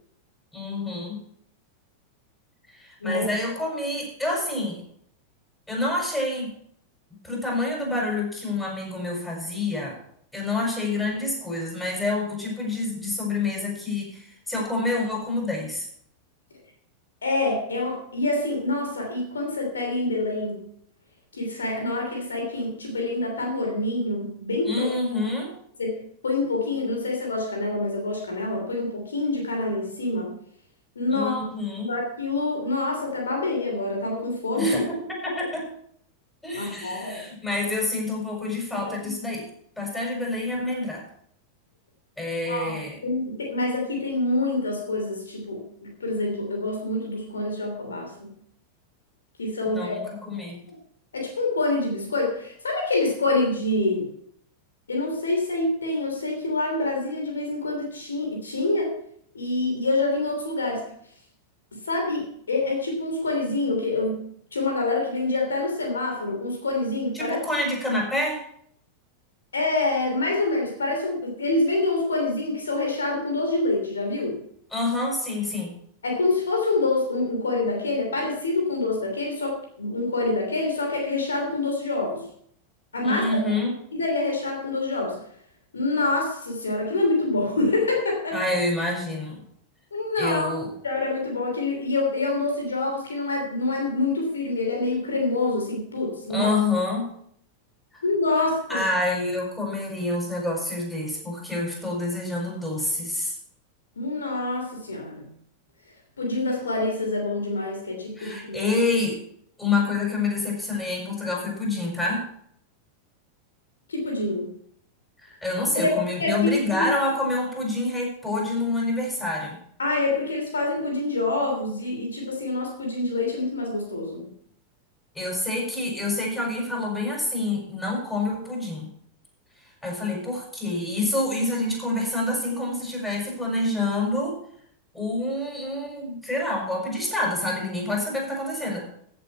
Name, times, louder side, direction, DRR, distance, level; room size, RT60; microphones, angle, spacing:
voice 1, 0.5-1.2 2.7-4.8 5.7-6.5 7.2-10.0 10.3-15.9 24.6-25.5 31.1-31.9 34.5-35.6 36.4-39.4 39.8-41.0 42.2-43.0 49.7-50.6 67.1-68.4 74.7-75.7 83.0-83.7 88.3-89.4 90.2-90.7 96.3-97.1 98.7-103.3 108.2-109.2 109.6-112.3 115.2-119.6 125.1-128.9 129.8-134.3 134.9-138.8, left 2 dB, 10° left, -1 dB, 6.7 m, -27 dB
voice 2, 17.2-20.6 21.3-24.9 25.1-25.2 25.8-30.3 30.9-31.4 31.9-34.9 36.5-37.2 39.0-39.1 42.5-48.3 49.4-50.0 51.1-54.1 54.9-59.0 59.3-60.9 61.7-64.2 64.5-67.4 69.5-74.4 76.0-82.3 82.9-83.5 83.9-85.2 85.7-88.4 89.9-90.6 90.8-96.5 98.0-98.8 104.0-105.3 106.2-108.7 113.9-114.5 115.7-116.5 116.8-116.9 119.8-124.3, left 2 dB, 70° left, 2 dB, 3.1 m, -26 dB
16.0 x 8.0 x 4.6 m, 0.64 s
figure-of-eight pair, 90°, 0 cm